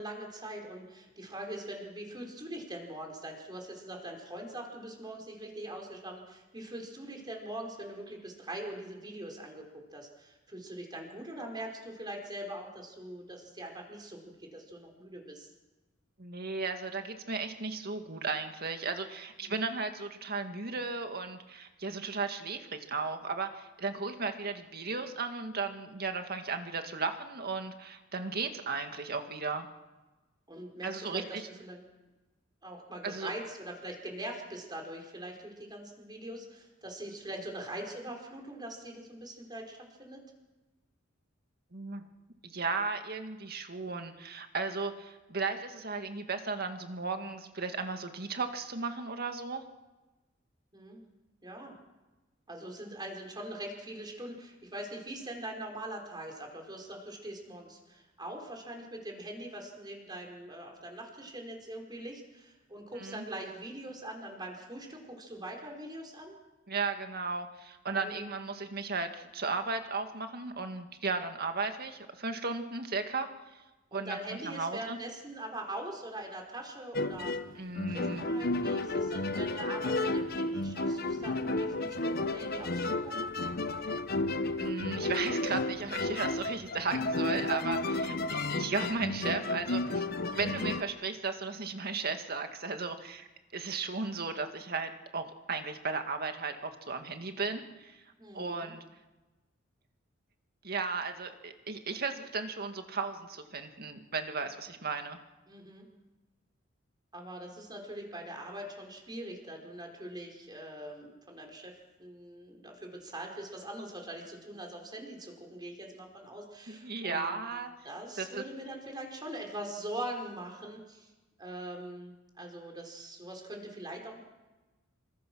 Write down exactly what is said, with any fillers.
lange Zeit und die Frage ist, wenn du wie fühlst du dich denn morgens? Dein du hast jetzt gesagt, dein Freund sagt, du bist morgens nicht richtig ausgeschlafen. Wie fühlst du dich denn morgens, wenn du wirklich bis drei Uhr diese Videos angeguckt hast? Fühlst du dich dann gut oder merkst du vielleicht selber auch, dass du dass es dir einfach nicht so gut geht, dass du noch müde bist? Ne, also da geht's mir echt nicht so gut eigentlich. Also, ich bin dann halt so total müde und ja, so total schläfrig auch. Aber dann gucke ich mir halt wieder die Videos an und dann ja, dann fange ich an, wieder zu lachen und dann geht's eigentlich auch wieder. Und Also merkst du so vielleicht, dass richtig du vielleicht auch mal also so gereizt oder vielleicht genervt bist dadurch, vielleicht durch die ganzen Videos, dass sie vielleicht so 'ne Reizüberflutung, dass die da so 'n bisschen vielleicht stattfindet? Hm, ja, irgendwie schon. Also, vielleicht ist es halt irgendwie besser, dann so morgens vielleicht einmal so Detox zu machen oder so. Mhm. Ja. Also, es sind also schon recht viele Stunden. Ich weiß nicht, wie ist denn dein normaler Tagesablauf? Du hast gesagt, du stehst morgens auf, wahrscheinlich mit dem Handy, was neben deinem äh, auf deinem Nachttischchen jetzt irgendwie liegt und guckst dann Mhm. gleich Videos an. Dann beim Frühstück guckst du weiter Videos an? Ja, genau. Und dann Und irgendwann muss ich mich halt zur Arbeit aufmachen und ja, dann arbeite ich fünf Stunden circa und und dann dein komme ich Handy nach ist Hause. währenddessen aber aus oder in der Tasche oder Hm, griffbereit? Wie ist das denn, wenn du abends mit dem Handy schaffst du's dann irgendwie fünf Stunden dein Handy auszumachen? hm, ich weiß grad nicht, ob ich dir das so richtig sagen soll, aber ich glaube, mein Chef also, wenn du mir versprichst, dass du das nicht meinem Chef sagst, also, ist es schon so, dass ich halt auch eigentlich bei der Arbeit halt oft so am Handy bin Mhm. und ja, also, i ich ich versuche dann schon so Pausen zu finden, wenn du weißt, was ich meine. Mhm. Aber das ist natürlich bei der Arbeit schon schwierig, da du natürlich, ähm, von deinem Chef, hm, dafür bezahlt wirst, was anderes wahrscheinlich zu tun, als aufs Handy zu gucken, gehe ich jetzt mal von aus. Und Ja, das das ist würde mir dann vielleicht schon etwas Sorgen machen. Ähm, also, das so was könnte vielleicht auch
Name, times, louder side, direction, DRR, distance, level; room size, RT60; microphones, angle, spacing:
voice 1, 0.0-15.5 19.4-19.6 30.5-31.8 32.6-40.2 50.7-51.1 51.4-51.7 52.5-66.3 67.9-68.3 73.9-77.3 77.9-83.2 98.2-98.7 105.5-105.9 107.1-117.4 117.8-121.1 121.4-124.2, right 1 dB, 20° right, 2 dB, 5.0 m, -42 dB
voice 2, 16.2-29.7 30.8-31.5 33.0-33.3 41.7-42.0 42.4-49.6 63.0-63.3 66.7-73.6 73.9-75.0 77.6-78.3 84.6-88.2 88.5-90.0 90.3-93.3 93.5-98.0 98.3-98.8 100.6-105.2 116.7-117.7 118.2-118.4, right 4 dB, 50° right, 6 dB, 2.0 m, -35 dB
sound 1, 76.9-90.8, left 2 dB, 50° left, 1.1 m, -32 dB
27.5 x 25.0 x 6.3 m, 1.1 s
head